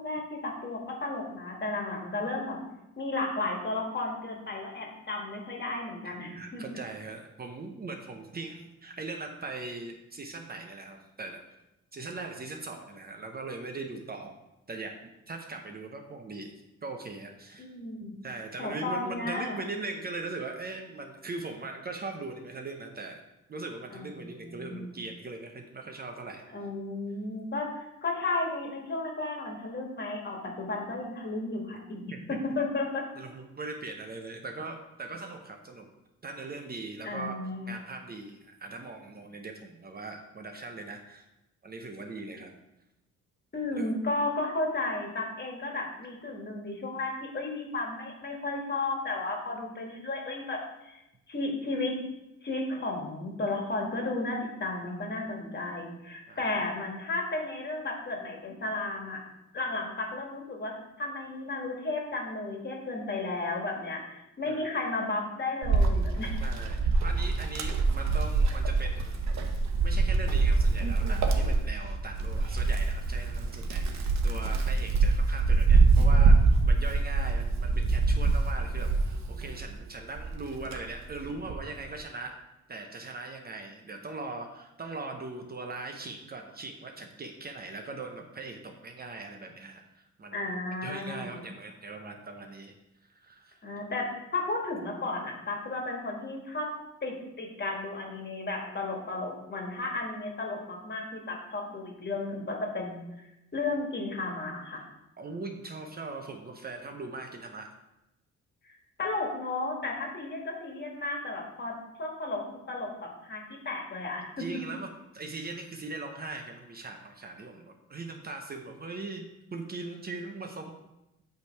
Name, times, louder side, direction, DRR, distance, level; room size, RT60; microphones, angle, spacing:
voice 1, 0.0-2.6 3.0-6.6 17.6-18.1 18.6-19.6 23.9-25.0 26.5-33.0 37.0-37.7 43.5-51.0 51.3-52.0 52.4-59.2 59.5-60.7 61.0-66.4 90.3-91.4 93.6-96.7 97.0-103.0 103.5-104.8 108.6-111.7 112.0-112.4 112.7-114.4, left 2 dB, 35° left, 0 dB, 1.7 m, -33 dB
voice 2, 6.0-11.4 11.9-14.4 14.7-16.5 16.8-17.7 18.2-23.2 23.5-26.4 32.1-32.2 33.2-35.9 36.2-37.4 37.7-41.3 41.6-42.5 43.7-43.9 56.3-56.4 64.5-64.8 66.4-69.2 69.8-82.4 82.7-90.4 90.8-92.7 93.1-93.6 105.2-107.7 114.4-119.2 119.5-120.7, right 3 dB, 30° right, 3 dB, 0.7 m, -40 dB
Wind, 65.6-79.7 80.2-81.7, right 3 dB, 65° right, 0.9 m, -25 dB
8.1 x 3.4 x 4.6 m, 0.93 s
cardioid pair, 90°, 30 cm